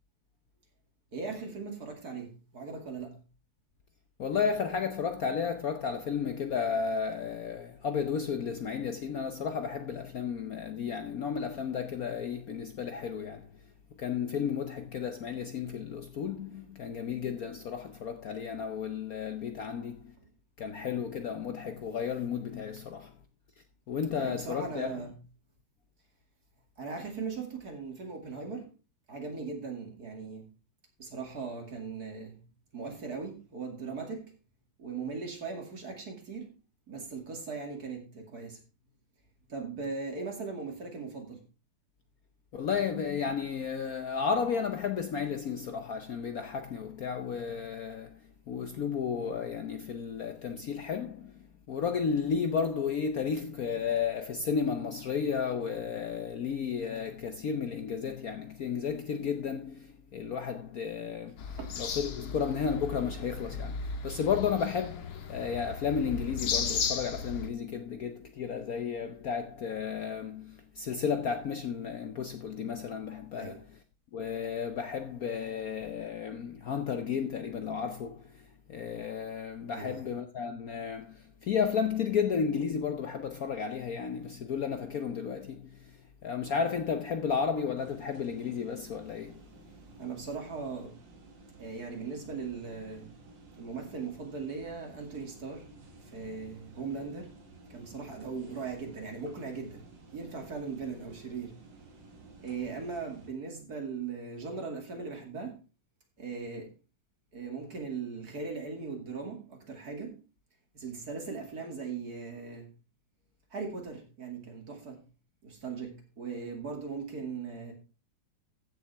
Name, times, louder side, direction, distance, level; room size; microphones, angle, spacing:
voice 1, 1.1-3.2 24.1-25.2 26.8-28.7 29.1-30.5 31.0-32.4 32.7-34.3 34.8-36.5 36.9-38.6 39.5-41.4 61.6-61.9 73.4-73.6 79.7-80.1 90.0-91.0 91.6-93.1 93.6-95.7 96.0-97.3 97.7-101.6 102.4-105.6 106.2-106.8 107.3-110.2 110.7-112.7 113.5-115.0 115.4-117.7, right 4 dB, 50° right, 2.9 m, -39 dB
voice 2, 4.2-13.5 14.0-20.1 20.6-23.2 23.9-24.9 42.5-73.6 74.1-89.4, left 6 dB, 55° left, 1.1 m, -33 dB
sound 1, 61.4-67.5, left 5 dB, 85° left, 2.2 m, -35 dB
sound 2, 87.8-103.3, right 3 dB, 65° right, 2.8 m, -53 dB
15.0 x 7.1 x 3.4 m
omnidirectional pair, 2.2 m